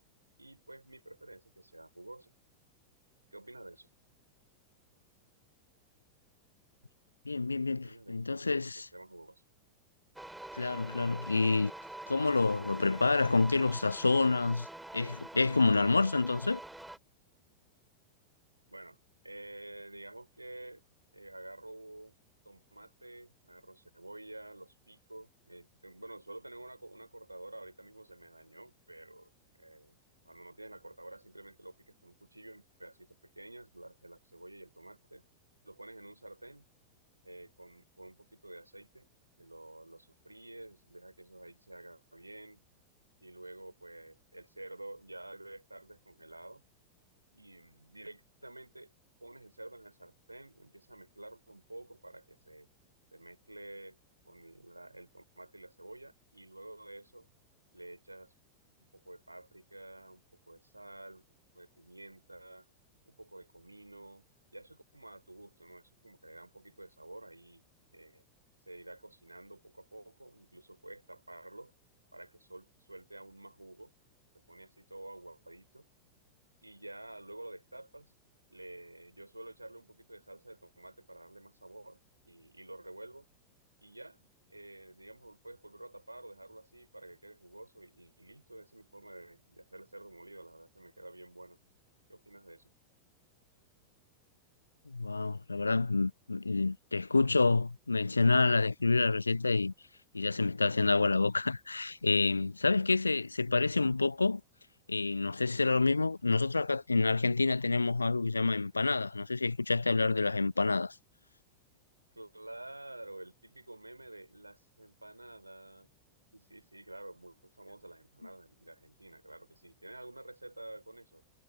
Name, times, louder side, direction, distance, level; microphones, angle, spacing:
voice 1, 0.4-2.3 3.3-3.9 7.7-9.4 18.7-19.0 19.2-20.8 21.1-22.2 22.5-29.3 29.6-29.9 30.3-35.2 35.6-36.7 37.2-39.1 39.4-42.6 43.2-46.6 47.3-48.9 49.2-52.7 53.1-54.0 54.2-57.3 57.7-58.3 58.8-61.2 61.5-62.7 63.1-67.6 67.9-68.3 68.7-71.7 72.1-73.9 74.5-75.9 76.6-78.1 78.5-83.3 83.8-91.6 92.1-92.7 112.1-115.9 116.3-121.2, right 1 dB, 85° right, 3.8 m, -50 dB
voice 2, 7.3-8.9 10.5-11.7 12.1-14.7 14.9-16.6 94.9-99.7 100.1-104.4 104.9-111.0, left 3 dB, 80° left, 0.6 m, -28 dB
sound 1, 10.2-17.0, right 1 dB, 5° right, 3.0 m, -46 dB
figure-of-eight pair, 90°, 0 cm